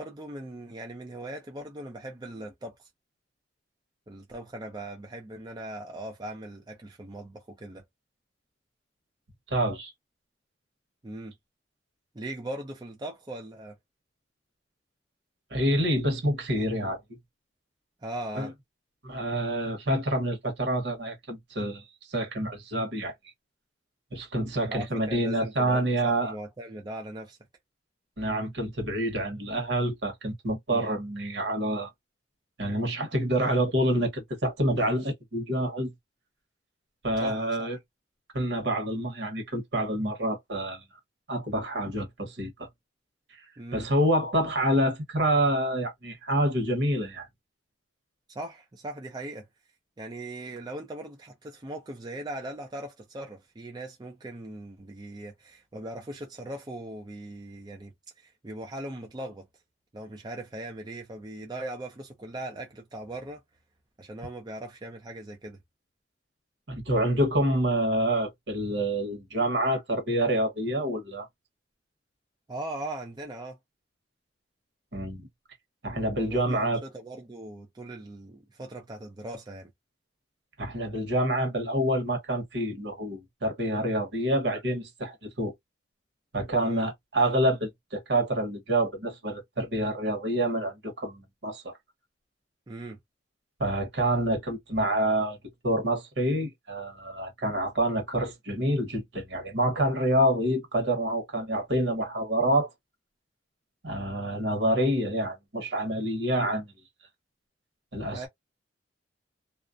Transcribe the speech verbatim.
برضو من يعني من هواياتي برضو انا بحب الطبخ. الطبخ انا ب- بحب ان انا اقف اعمل اكل في المطبخ وكده. ممتاز. امم ليك برضو في الطبخ ولا؟ اي لي بس مو كثير يعني. اه اه. آه، فترة من الفترات أنا كنت آه، ساكن عزابي يعني، بس كنت ساكن آه، في فكان مدينة لازم تبقى ثانية. صح معتمد على نفسك. نعم، كنت بعيد عن الأهل، فكنت مضطر إني على، يعني مش حتقدر على طول إنك أنت تعتمد على الأكل الجاهز. صح صح. فكنا بعض الم... يعني كنت بعض المرات آه، أطبخ حاجات بسيطة. امم بس هو الطبخ على فكرة يعني حاجة جميلة يعني. صح صح، دي حقيقة. يعني لو انت برضو اتحطيت في موقف زي ده، على الاقل هتعرف تتصرف. في ناس ممكن بي... ما بيعرفوش يتصرفوا، بي... يعني بيبقوا حالهم متلخبط، لو مش عارف هيعمل ايه فبيضيع بقى فلوسه كلها على الاكل بتاع بره، عشان هو ما بيعرفش يعمل حاجة زي كده. أنتوا عندكم آه، في الجامعة تربية رياضية ولا؟ اه اه، عندنا اه. مم. احنا بيبقى في بالجامعة أنشطة برضو طول الفترة بتاعت الدراسة يعني. احنا بالجامعة بالأول ما كان في اللي هو تربية رياضية، بعدين استحدثوه. امم فكان أغلب الدكاترة اللي جاوا بالنسبة للتربية الرياضية من عندكم من مصر. امم فكان كنت مع دكتور مصري، آه، كان أعطانا كورس جميل جدا يعني، ما كان رياضي بقدر ما هو كان يعطينا محاضرات آه، نظرية يعني مش عملية عن الأسئلة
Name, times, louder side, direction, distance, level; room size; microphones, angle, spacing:
voice 1, 0.0-2.9 4.1-7.8 11.0-11.3 12.1-13.8 18.0-18.5 24.7-27.4 30.7-30.9 37.2-37.8 43.6-43.9 48.3-49.5 50.0-59.5 59.9-63.4 64.0-65.6 72.5-73.6 76.2-79.7 86.6-86.9 92.7-93.0 108.1-108.3, right 1 dB, 25° right, 0.5 m, -39 dB
voice 2, 9.5-9.9 15.5-17.0 18.3-18.5 19.0-21.8 22.1-23.1 24.1-26.3 28.2-31.9 32.6-35.9 37.0-37.8 38.3-40.8 41.3-42.7 43.7-47.3 66.7-71.3 74.9-75.3 75.8-76.8 80.6-85.5 86.3-91.7 93.6-95.4 95.6-102.7 103.8-106.7 107.9-108.3, right 1 dB, 65° right, 1.1 m, -27 dB
2.3 x 2.1 x 2.4 m
head